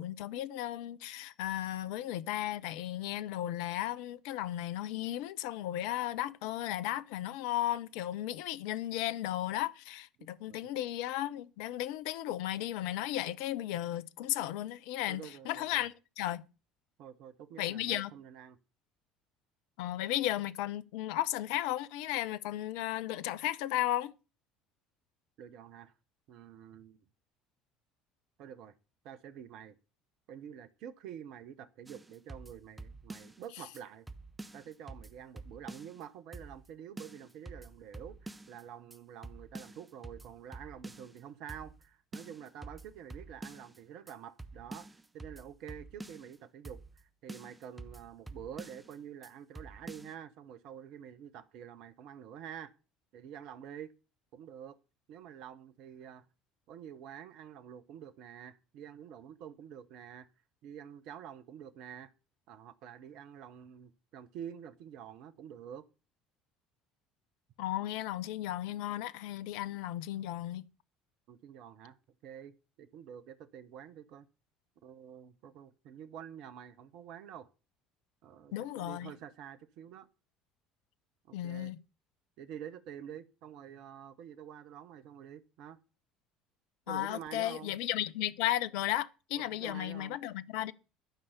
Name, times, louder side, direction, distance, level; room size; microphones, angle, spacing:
voice 1, 0.0-16.4 17.6-18.1 19.8-24.1 67.6-70.7 78.5-79.1 81.3-81.8 86.9-90.7, left 13 dB, 65° left, 0.5 m, -35 dB
voice 2, 15.1-15.8 17.0-18.6 25.4-25.9 26.3-27.0 28.4-28.7 29.0-29.8 30.3-34.1 34.5-52.7 53.1-53.9 54.3-54.8 55.1-56.2 56.7-60.3 60.6-62.1 62.5-65.8 71.3-72.0 72.2-74.3 74.8-77.5 78.2-80.1 81.3-81.7 82.4-85.8 86.9-87.7 89.4-90.2, right 9 dB, 60° right, 1.0 m, -48 dB
sound 1, 31.9-33.5 33.7-33.8 34.1-36.0 36.3-36.7 37.0-38.6 38.9-39.0 39.2-41.2 41.5-41.8 42.1-43.8 44.1-44.2 44.4-46.4 46.6-47.0 47.3-48.9 49.2-49.3 49.5-50.1, right 2 dB, 15° right, 1.1 m, -48 dB
11.5 x 5.5 x 8.0 m
figure-of-eight pair, 60°, 0 cm